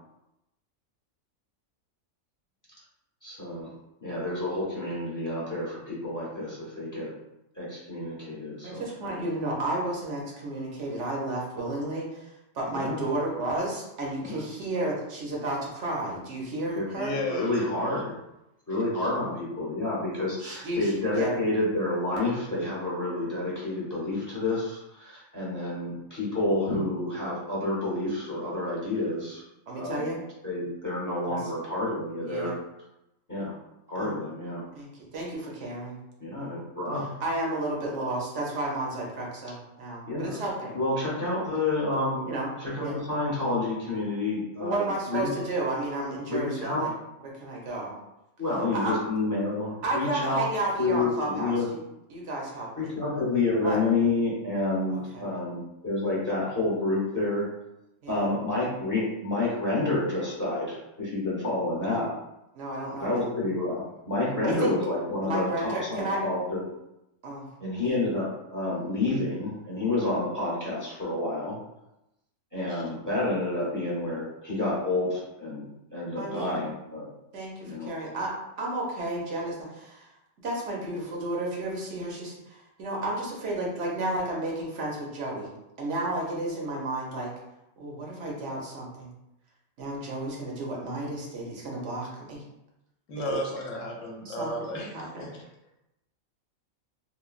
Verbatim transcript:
So yeah, there's a whole community out there for people like this if they get excommunicated. So. I just want you to know, I wasn't excommunicated, I left willingly, but my daughter was, and you can hear that she's about to cry. Do you hear her? Yeah. Really hard. Really hard on people, yeah, because they've dedicated yeah. their life, they have a really dedicated belief to this, and then people who have other beliefs or other ideas, Let me uh, tell you. they, they're no longer a part of any of their, yeah, yeah part of them, yeah. Thank you. Thank you for caring. Yeah, it's rough. I am a little bit lost. That's why I'm on Zyprexa now. Yeah. But it's helping. Well, check out the um, you know, check out yeah. the Scientology community. Uh, what am I supposed read, to do? I mean, I'm in Jersey. Where, where can I go? Well, you just email. I'd rather hang out here on Clubhouse. Leah, you guys help. Reach out to Leah Remini, and okay. um, there's like that whole group there. Yeah. Um, Mike Re Mike Render just died. If you've been following that. No, I don't know. That was pretty rough. Mike Render was like one of Mike the Render, top Scientologists, oh. and he ended up um, leaving, and he was on the podcast for a while, and that ended up being where he got old and ended up I mean, dying. But, thank you for you know. carrying. I, I'm okay. Jen is not. That's my beautiful daughter. If you ever see her, she's, you know, I'm just afraid, like, like now, like I'm making friends with Joey, and now, like it is in my mind, like, well, what if I doubt something? Now Joey's gonna do what Midas did. He's gonna block me. No, that's not gonna happen. Something uh, like, happened.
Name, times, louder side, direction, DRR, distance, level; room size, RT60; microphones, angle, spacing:
voice 1, 3.2-3.7 4.0-7.1 7.6-8.8 12.7-13.0 14.2-14.4 16.7-16.8 17.3-18.2 18.7-29.4 29.7-32.5 33.3-33.5 33.9-34.6 36.2-37.0 40.1-40.4 40.7-42.3 42.6-45.3 46.3-46.9 48.4-50.4 50.8-51.7 52.8-57.4 58.1-62.1 63.0-66.6 67.6-71.5 72.5-77.0 77.6-77.9, left 2 dB, 20° left, -6 dB, 0.6 m, -29 dB
voice 2, 8.6-17.1 20.4-21.4 29.7-30.2 31.3-31.5 32.3-32.6 33.9-34.2 34.7-36.0 36.4-36.5 37.0-40.8 41.9-43.0 44.6-46.9 47.2-47.9 48.7-49.0 49.8-51.8 52.1-52.9 53.6-53.8 54.9-55.3 58.0-58.3 62.5-63.3 64.4-64.7 65.2-66.2 67.2-67.5 76.2-76.6 77.3-80.1 80.4-85.5 85.8-87.3 87.8-89.1 89.8-92.4 93.2-93.4 94.2-95.3, right 2 dB, 65° right, -3 dB, 0.9 m, -32 dB
voice 3, 16.9-18.1 18.9-19.1 72.7-72.8 93.1-95.3, left 1 dB, 75° left, 0 dB, 0.9 m, -34 dB
3.1 x 2.1 x 2.4 m, 0.90 s
omnidirectional pair, 1.4 m